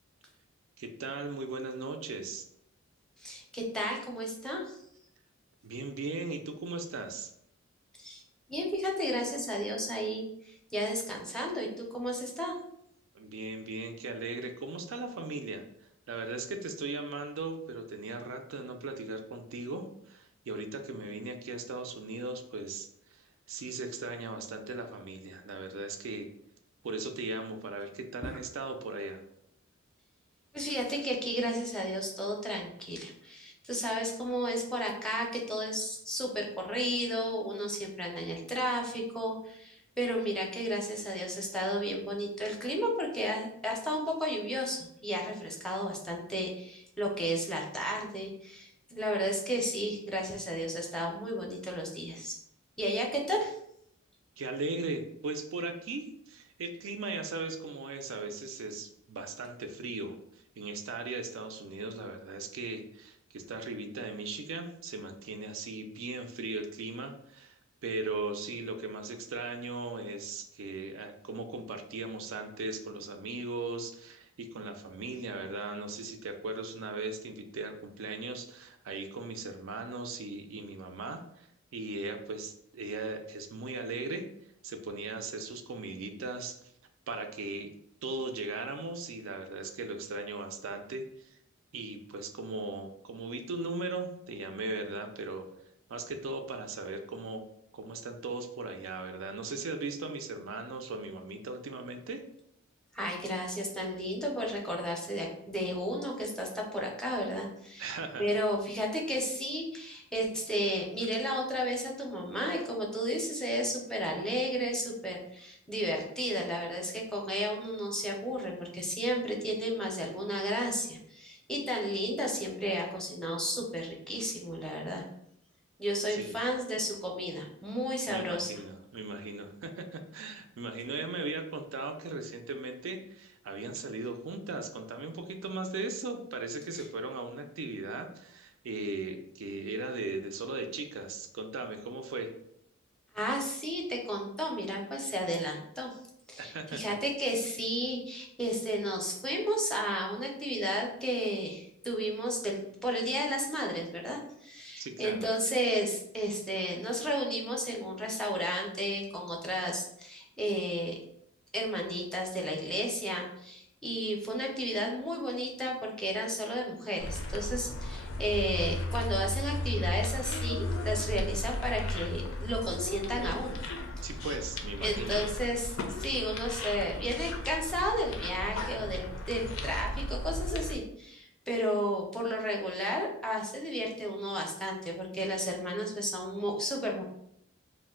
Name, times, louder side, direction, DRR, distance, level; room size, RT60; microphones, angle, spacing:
voice 1, 0.8-2.4 5.6-7.3 13.1-15.6 16.1-26.3 26.8-29.2 54.4-60.2 60.6-67.6 67.8-81.5 81.7-84.3 84.6-86.6 87.1-87.7 88.0-91.3 91.7-95.5 95.9-97.4 97.7-102.2 107.8-108.3 126.1-126.4 128.1-142.3 146.4-147.0 154.8-155.3 174.0-175.5, right 3 dB, 75° right, 7 dB, 0.4 m, -38 dB
voice 2, 3.2-4.7 8.0-8.2 8.5-12.6 30.5-52.4 52.8-53.6 102.9-107.9 108.2-125.0 125.8-128.5 143.1-145.9 146.3-160.9 161.5-173.6 174.0-174.1 174.8-187.0, equal, 5° left, -1 dB, 0.5 m, -33 dB
sound 1, 167.0-180.7, left 1 dB, 75° left, 0.4 m, -35 dB
2.5 x 2.1 x 3.6 m, 0.73 s
head